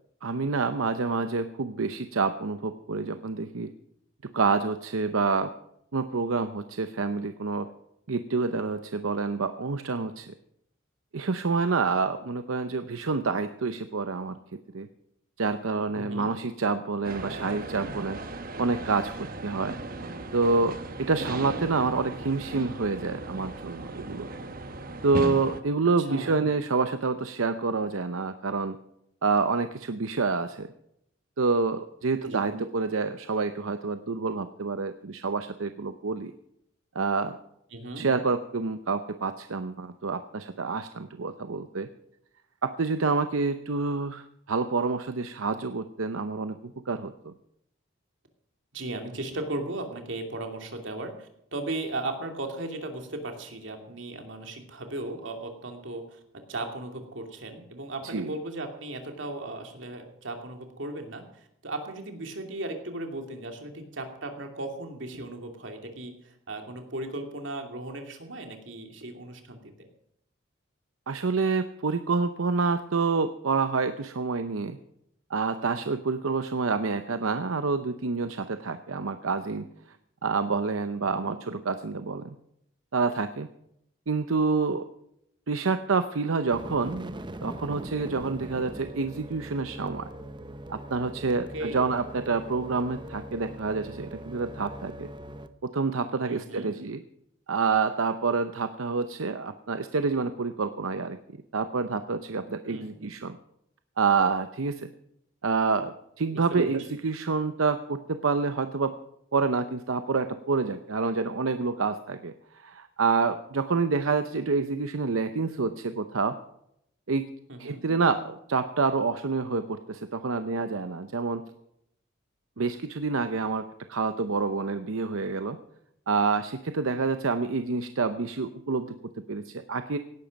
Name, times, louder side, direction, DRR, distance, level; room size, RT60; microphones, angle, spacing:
voice 1, 0.2-3.7 4.2-5.5 5.9-7.7 8.1-10.3 11.1-14.4 14.7-14.9 15.4-18.2 18.6-19.8 20.3-24.3 25.0-28.8 29.2-30.7 31.4-36.3 36.9-37.4 38.0-41.9 42.6-47.3 58.0-58.3 71.1-74.8 75.3-79.7 80.2-82.4 82.9-83.5 84.1-84.8 85.5-87.1 87.4-90.1 90.7-95.1 95.6-97.0 97.5-101.2 101.5-103.4 104.0-104.9 105.4-108.9 109.3-116.4 117.1-117.3 117.6-121.4 122.6-125.6 126.1-128.9 129.3-130.0, right 4 dB, 85° right, 10 dB, 0.7 m, -28 dB
voice 2, 15.9-16.3 26.0-26.3 32.2-32.4 37.7-38.1 48.7-69.9 81.0-81.4 91.5-91.8 96.3-96.7 102.7-102.9 106.3-106.7 117.5-117.8, right 2 dB, 65° right, 4 dB, 2.6 m, -37 dB
sound 1, 17.0-25.6, right 2 dB, 45° right, 1.1 m, -37 dB
sound 2, 86.5-95.5, right 1 dB, 20° right, 0.7 m, -41 dB
17.5 x 11.0 x 5.2 m, 0.76 s
head